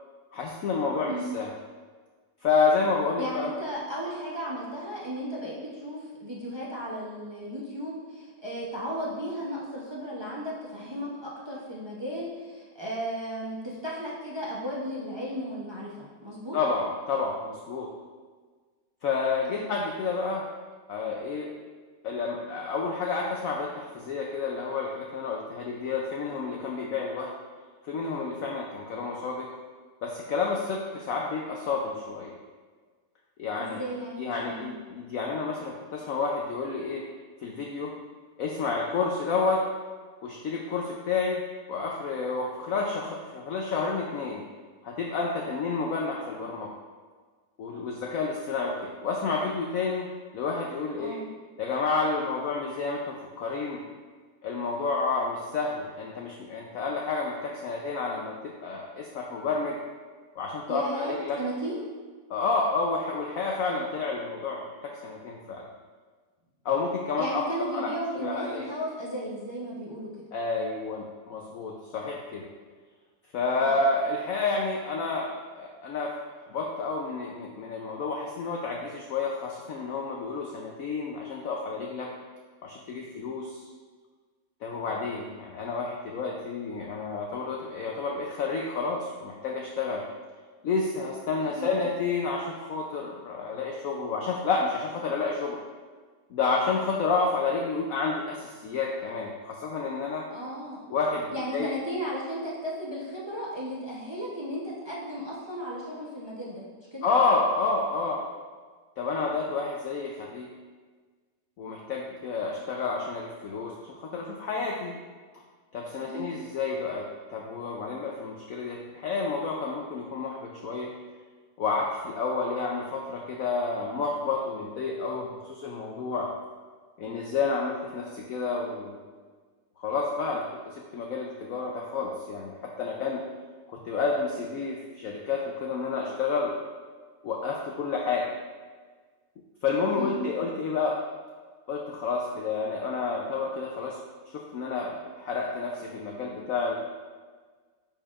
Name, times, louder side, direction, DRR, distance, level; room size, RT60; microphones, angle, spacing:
voice 1, 0.3-1.5 2.4-3.5 16.5-17.9 19.0-20.5 20.9-21.5 22.0-27.3 27.8-29.5 30.0-32.4 33.4-33.8 34.2-37.0 37.4-37.9 38.4-39.6 40.2-41.4 41.7-44.4 44.8-46.7 47.6-51.2 51.6-53.8 54.4-59.8 60.4-61.4 62.3-65.7 66.6-67.4 67.7-68.7 70.3-72.5 73.3-75.3 75.5-82.1 82.6-83.7 84.6-90.0 90.6-95.6 96.3-100.3 100.9-101.3 101.5-101.7 107.0-108.2 109.0-110.5 111.6-115.0 115.7-120.9 121.6-126.3 127.0-129.0 129.8-133.2 133.7-136.6 137.2-138.3 139.6-141.0 141.7-144.0 144.3-146.7, left 4 dB, 65° left, -1 dB, 0.9 m, -30 dB
voice 2, 3.2-16.6 19.5-19.7 33.6-34.7 51.0-51.3 60.7-61.9 67.2-70.1 73.6-73.7 91.6-91.7 100.3-100.8 101.3-106.7 106.9-107.1 116.1-116.3 140.0-140.3, equal, 25° right, -6 dB, 0.5 m, -35 dB
10.0 x 4.5 x 2.5 m, 1.5 s
omnidirectional pair, 1.9 m